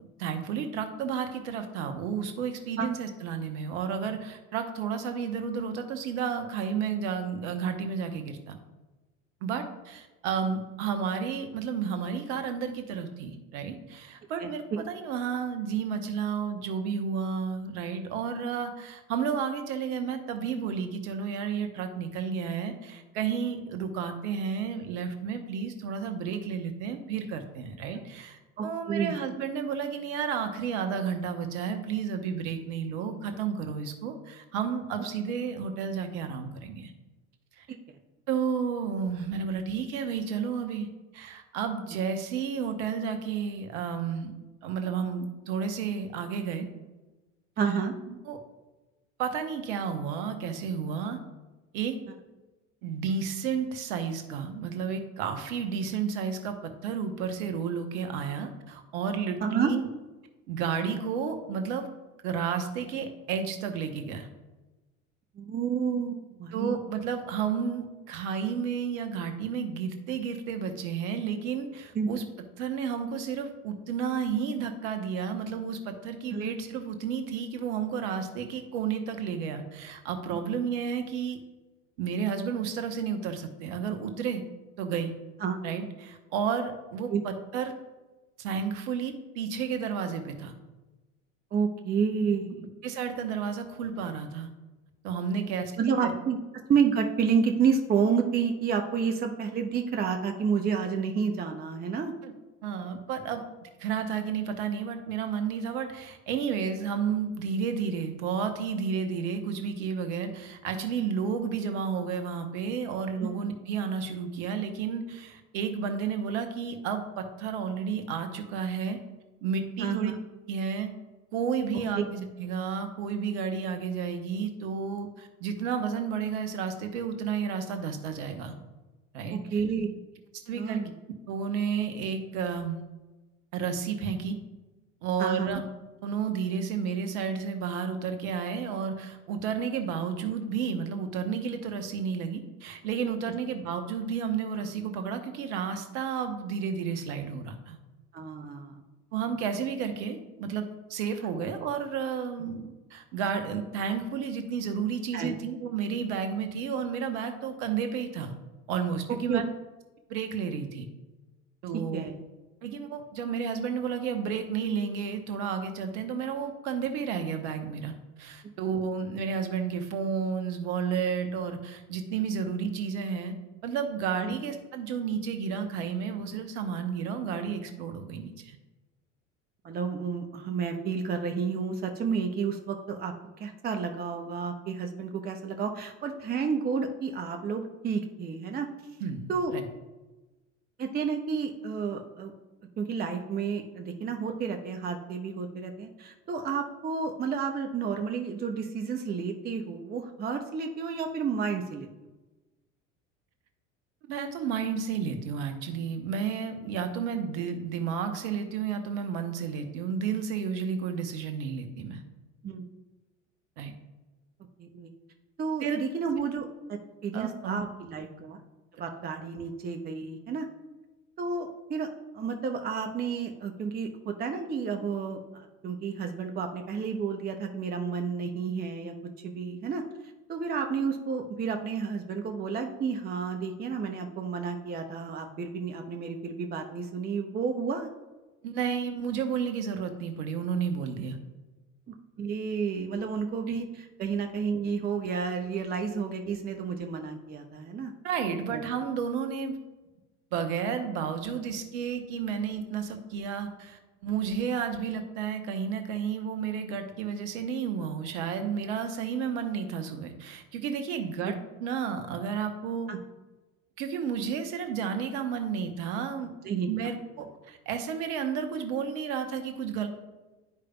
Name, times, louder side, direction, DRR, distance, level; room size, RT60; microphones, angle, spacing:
voice 1, 0.2-8.6 9.4-36.9 37.6-37.7 38.3-40.9 41.1-44.3 44.6-46.7 48.1-48.4 49.2-51.2 51.7-52.0 52.8-59.9 60.5-61.9 62.2-64.3 66.5-72.2 72.6-81.4 82.0-84.4 84.8-85.1 85.6-87.7 88.4-90.5 92.8-94.5 95.0-95.8 96.0-96.1 102.2-102.3 102.6-119.0 119.4-120.1 120.5-120.9 121.3-128.5 129.1-129.4 130.5-130.8 131.3-132.8 133.5-134.4 135.0-135.6 136.0-147.8 149.1-158.3 158.7-159.4 160.1-160.9 161.6-162.0 162.6-173.4 173.6-178.6 189.0-189.6 204.1-212.0 213.6-213.8 215.6-215.8 217.1-217.6 238.4-241.2 248.0-249.6 250.3-262.9 263.8-266.3 266.7-269.9, right 7 dB, 60° right, 5 dB, 1.0 m, -32 dB
voice 2, 28.6-29.2 47.6-47.9 59.4-59.7 65.4-66.7 71.9-72.1 76.3-76.5 85.4-85.6 87.1-87.2 91.5-92.6 95.3-95.4 95.8-96.4 96.7-102.1 113.2-113.3 119.8-120.1 121.9-122.1 129.3-130.0 130.5-130.9 135.2-135.6 148.1-148.7 155.1-155.3 159.3-159.4 161.9-162.2 174.2-174.3 179.6-183.1 183.4-188.7 189.3-189.5 190.8-192.3 192.8-201.9 212.4-212.7 214.6-214.9 215.4-218.4 218.8-220.5 221.2-221.9 222.1-228.9 229.2-229.8 230.3-237.9 242.2-247.9 248.5-248.6 261.2-261.4 262.9-263.0 266.4-266.7, right 6 dB, 25° right, 5 dB, 0.7 m, -30 dB
12.0 x 4.9 x 2.3 m, 1.2 s
figure-of-eight pair, 75°, 39 cm